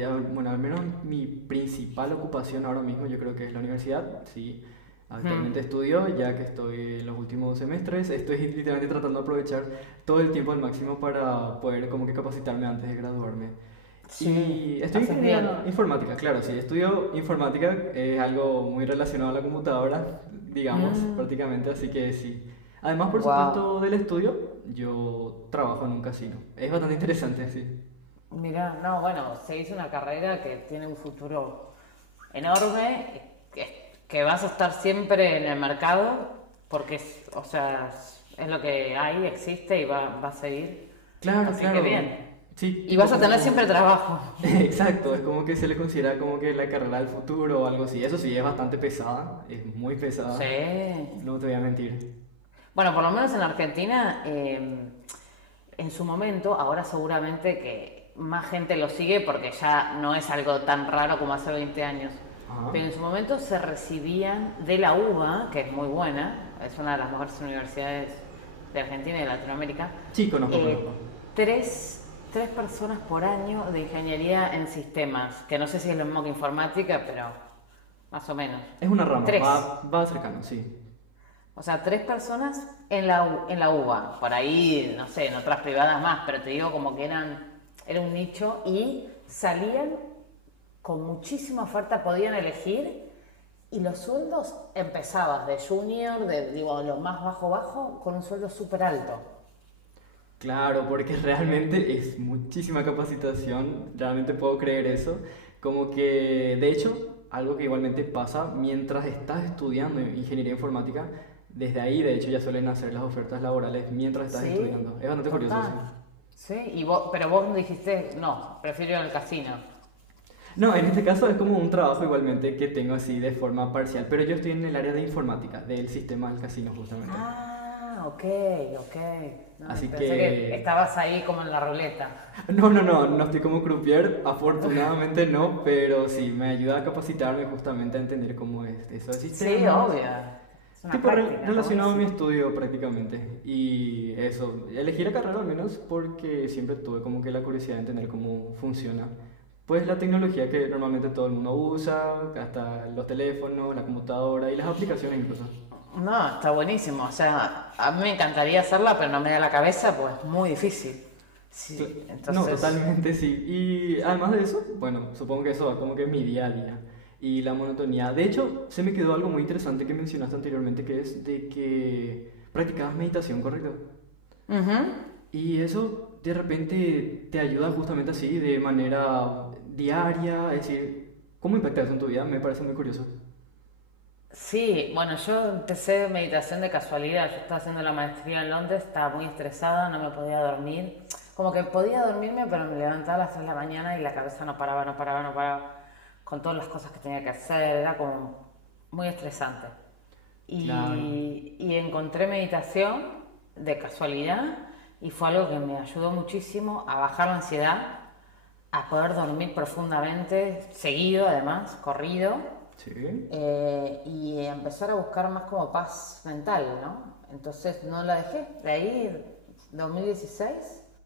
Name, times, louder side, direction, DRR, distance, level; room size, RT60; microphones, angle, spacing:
voice 1, 0.0-4.0 4.4-4.5 5.1-13.5 14.2-22.4 22.8-24.4 24.6-27.7 36.8-36.9 41.2-42.1 42.6-43.7 44.4-50.5 51.1-52.0 62.5-62.8 70.1-70.9 78.8-80.6 100.4-105.4 105.6-107.0 107.3-111.1 111.5-115.8 120.4-127.2 129.7-130.7 132.3-139.9 140.9-149.1 149.7-155.5 161.8-161.9 162.3-166.8 167.2-172.2 172.5-173.8 175.3-175.9 176.2-180.9 181.4-183.1 200.6-201.1 212.9-213.2, right 3 dB, 50° right, 6 dB, 4.7 m, -26 dB
voice 2, 14.1-14.6 15.1-15.5 20.7-21.3 23.1-23.6 28.3-31.9 32.3-33.2 33.5-33.7 34.1-36.3 36.7-40.8 41.7-42.1 42.9-44.4 50.3-51.1 52.8-55.2 55.8-62.2 62.7-68.5 68.7-70.2 70.5-70.8 71.4-72.0 72.3-77.4 78.1-78.7 79.3-79.5 81.6-82.6 82.9-87.4 87.9-89.0 89.3-90.1 90.8-93.0 93.7-99.2 114.3-114.9 115.3-115.7 116.4-119.6 127.1-132.4 134.6-134.9 139.4-140.3 140.8-141.8 150.2-150.3 155.7-161.0 161.5-162.7 174.5-175.0 184.3-198.3 198.9-199.7 200.5-203.2 203.6-207.9 208.7-212.5 213.3-219.2 219.7-220.7, left 3 dB, 45° left, 7 dB, 2.3 m, -27 dB
sound 1, 60.9-74.5, right 4 dB, 80° right, 6.4 m, -44 dB
28.0 x 27.5 x 6.3 m, 0.71 s
omnidirectional pair, 4.3 m